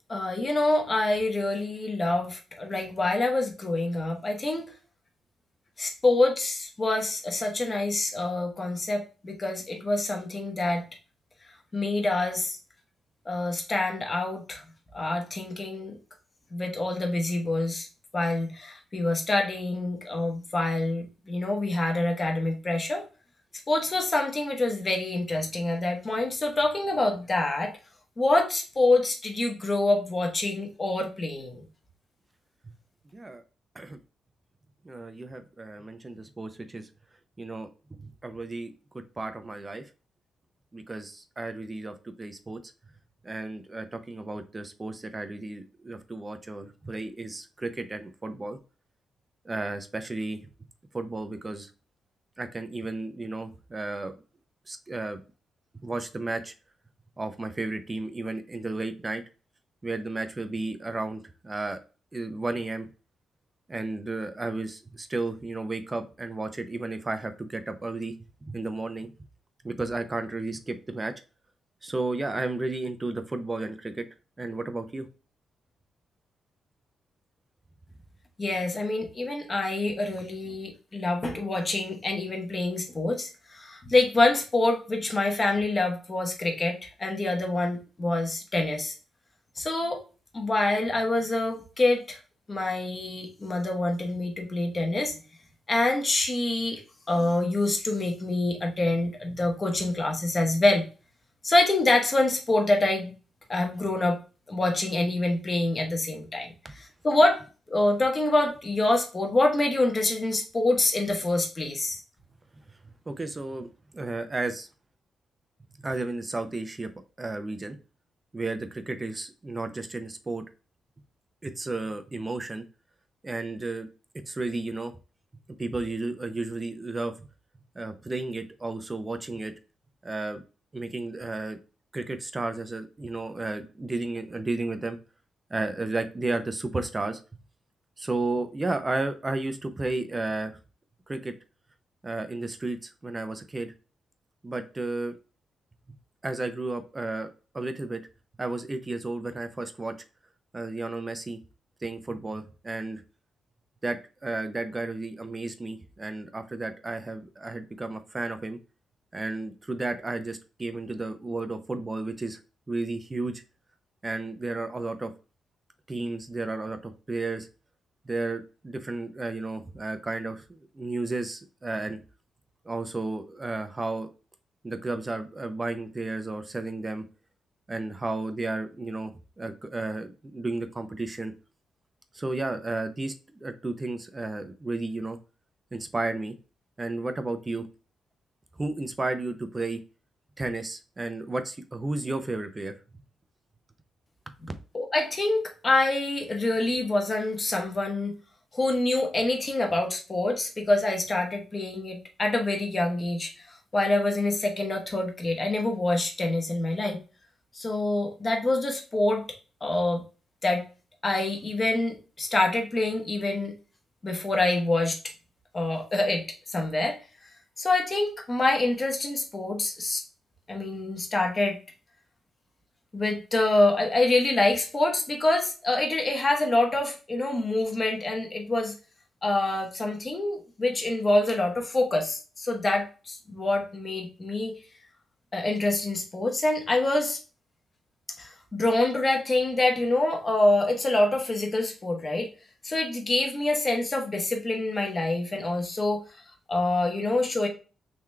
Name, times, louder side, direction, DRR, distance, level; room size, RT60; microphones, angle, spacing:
voice 1, 0.1-4.7 5.8-10.8 11.7-12.6 13.2-14.6 14.9-16.0 16.5-17.9 18.1-23.0 23.7-27.7 28.2-31.7 78.4-89.0 89.6-90.0 90.3-92.2 92.5-95.2 95.7-96.8 97.1-100.9 101.4-103.1 103.5-104.2 104.5-107.4 107.7-112.0 194.7-198.2 198.5-207.0 207.5-209.2 209.6-210.0 210.4-210.6 211.0-213.6 214.0-215.0 215.5-216.2 216.5-217.0 217.6-220.0 220.5-221.6 222.9-228.7 229.2-234.6 235.3-237.2 238.2-242.3 242.6-246.0 246.5-247.5, left 2 dB, 30° left, 3 dB, 1.3 m, -26 dB
voice 2, 33.1-33.4 33.7-34.0 34.8-36.9 37.4-39.9 40.7-42.6 43.2-48.6 49.4-50.4 50.9-51.7 52.4-54.1 54.7-55.2 55.7-56.5 57.2-59.2 59.8-61.8 62.1-62.9 63.7-68.1 68.4-69.1 69.6-71.1 71.8-74.1 74.4-75.1 106.6-106.7 112.8-114.7 115.8-116.9 117.2-117.8 118.3-120.4 121.4-122.6 123.2-123.9 124.2-124.9 125.6-127.3 127.7-129.5 130.0-130.4 130.7-131.6 131.9-135.0 135.5-137.2 138.0-140.6 141.1-141.3 142.0-143.7 144.4-145.2 145.9-146.0 146.2-148.0 148.4-149.9 150.5-151.4 151.8-153.0 153.8-158.6 159.1-162.4 162.7-163.4 164.0-165.1 165.9-167.5 168.0-172.0 172.6-174.1 174.6-177.0 177.7-181.3 182.1-185.2 185.7-186.4 186.8-187.7 188.6-189.8 190.4-192.8, right 2 dB, 25° right, 8 dB, 0.7 m, -33 dB
3.9 x 3.0 x 3.3 m, 0.33 s
cardioid pair, 90°, 0 cm